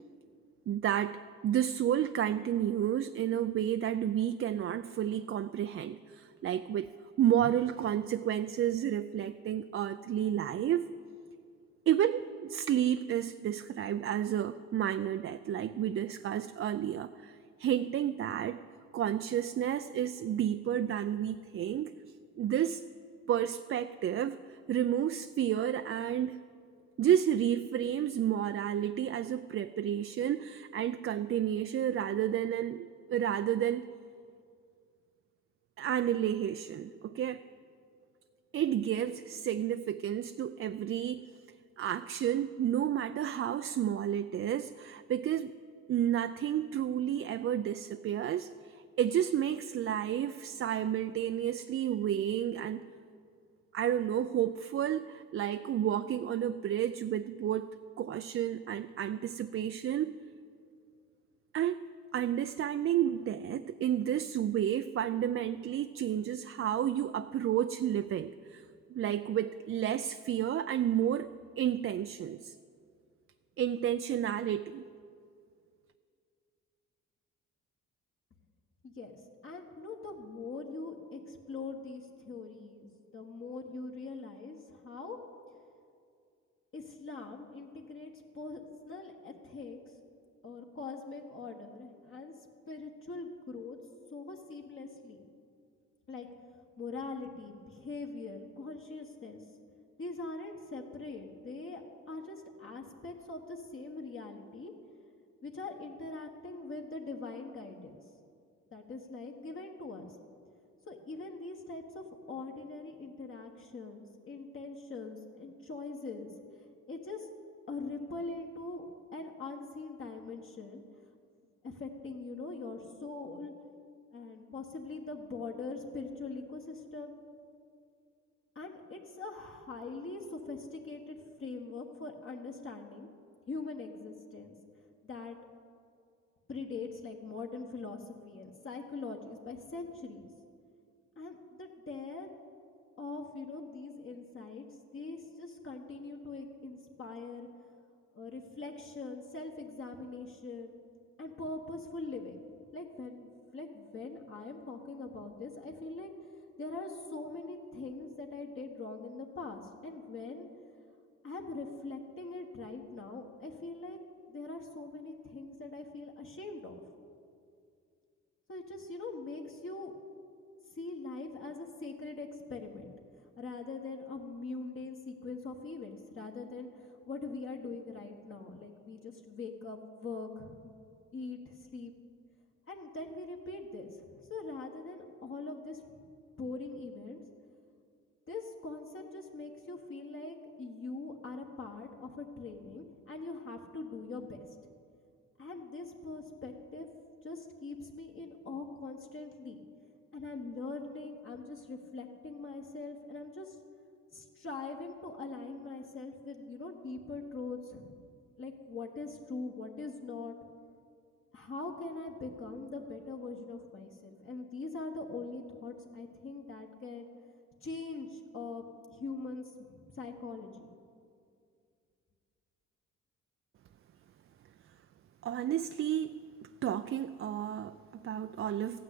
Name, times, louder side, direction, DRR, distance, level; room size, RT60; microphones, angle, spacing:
voice 1, 0.7-1.2 1.4-10.9 11.9-18.6 18.9-21.9 22.4-22.8 23.3-26.4 27.0-33.9 35.8-37.4 38.5-41.3 41.8-45.5 45.9-52.9 53.7-57.7 58.0-60.2 61.5-61.9 62.1-68.6 68.9-72.5 73.6-74.8 225.2-228.8, right 10 dB, 45° right, 10 dB, 0.4 m, -31 dB
voice 2, 79.4-85.2 86.7-89.8 90.4-92.3 92.7-93.8 94.1-95.2 96.1-96.3 96.8-99.4 100.0-101.8 102.1-104.7 105.4-108.0 108.7-110.1 110.9-116.3 116.9-117.3 117.7-118.9 119.1-120.8 121.6-123.5 124.1-127.1 128.5-133.1 133.5-134.5 135.0-135.4 136.5-140.2 141.2-142.3 143.0-144.6 144.9-147.5 148.1-150.7 151.2-152.4 152.7-156.3 156.6-160.5 161.2-164.0 164.3-166.8 168.5-169.9 170.8-172.9 173.4-180.8 181.1-181.9 182.7-185.8 186.4-187.2 188.3-194.5 195.4-196.9 197.2-199.6 200.1-203.6 204.1-207.9 208.4-210.3 211.3-217.1 217.6-218.6 218.9-220.7, left 3 dB, 45° left, 1 dB, 1.6 m, -42 dB
14.5 x 9.5 x 8.4 m, 2.3 s
cardioid pair, 90°, 30 cm